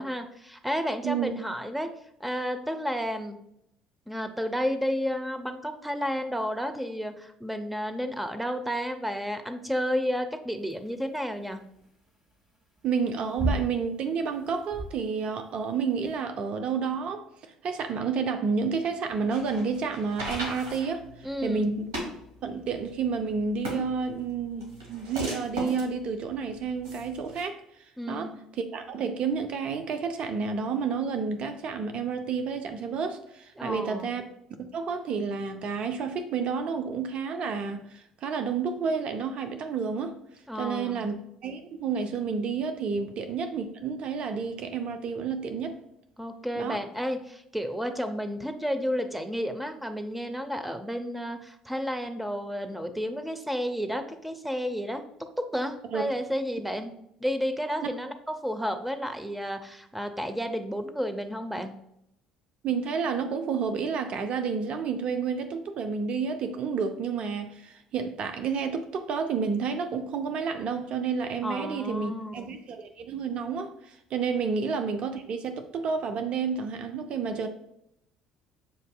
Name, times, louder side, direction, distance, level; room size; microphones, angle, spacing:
voice 1, 0.0-1.9 2.2-3.4 4.1-11.6 21.2-21.7 28.0-28.4 33.6-34.1 40.5-41.1 46.2-56.9 57.2-61.8 71.4-72.6, equal, 5° right, 0.6 m, -31 dB
sound 1, 10.6-16.2, right 2 dB, 25° right, 1.5 m, -35 dB
voice 2, 12.8-21.1 21.4-21.9 22.4-27.6 28.1-34.2 34.6-40.2 40.6-41.2 41.4-45.8 46.6-46.8 55.9-56.0 62.6-77.5, right 5 dB, 50° right, 0.4 m, -30 dB
sound 2, 19.1-27.4, right 1 dB, 80° right, 1.3 m, -38 dB
7.2 x 2.6 x 2.2 m
hypercardioid pair, 60°, 2 cm